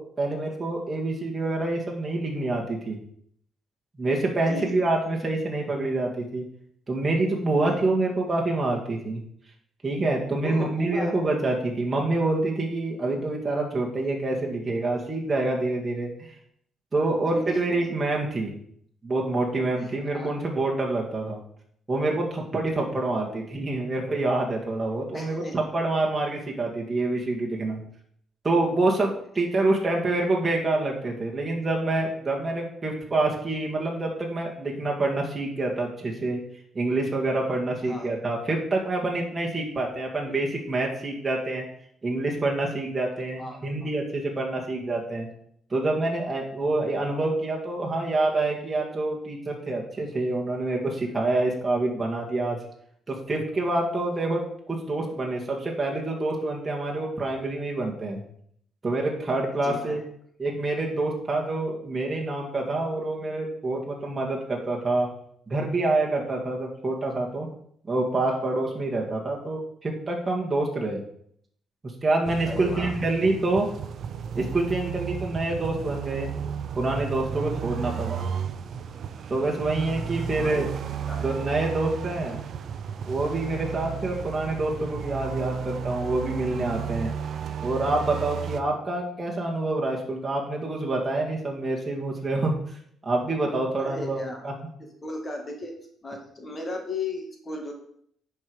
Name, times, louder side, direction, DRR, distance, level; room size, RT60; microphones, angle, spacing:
voice 1, 0.0-3.0 4.0-6.4 6.9-9.2 9.8-16.4 16.9-18.5 19.0-21.4 21.9-27.8 28.4-36.4 36.7-41.7 42.0-45.3 45.7-52.6 53.1-58.2 58.8-60.0 60.4-65.1 65.5-67.5 67.9-71.0 72.0-73.7 74.3-76.3 76.7-78.2 79.3-80.7 81.2-82.4 83.1-87.1 87.6-92.6 93.0-94.5, right 2 dB, 25° right, -2 dB, 2.1 m, -27 dB
voice 2, 4.5-4.8 7.6-8.0 10.4-11.2 17.3-17.8 19.7-20.3 25.1-25.5 37.8-38.1 40.3-40.4 43.4-43.9 59.6-60.0 72.4-72.9 80.4-80.6 81.1-81.3 93.8-94.5 95.0-95.7 96.0-97.7, left 2 dB, 30° left, 1 dB, 2.2 m, -35 dB
sound 1, 72.2-88.6, right 7 dB, 60° right, 0.7 m, -33 dB
10.5 x 4.8 x 5.3 m, 0.67 s
cardioid pair, 90°, 0 cm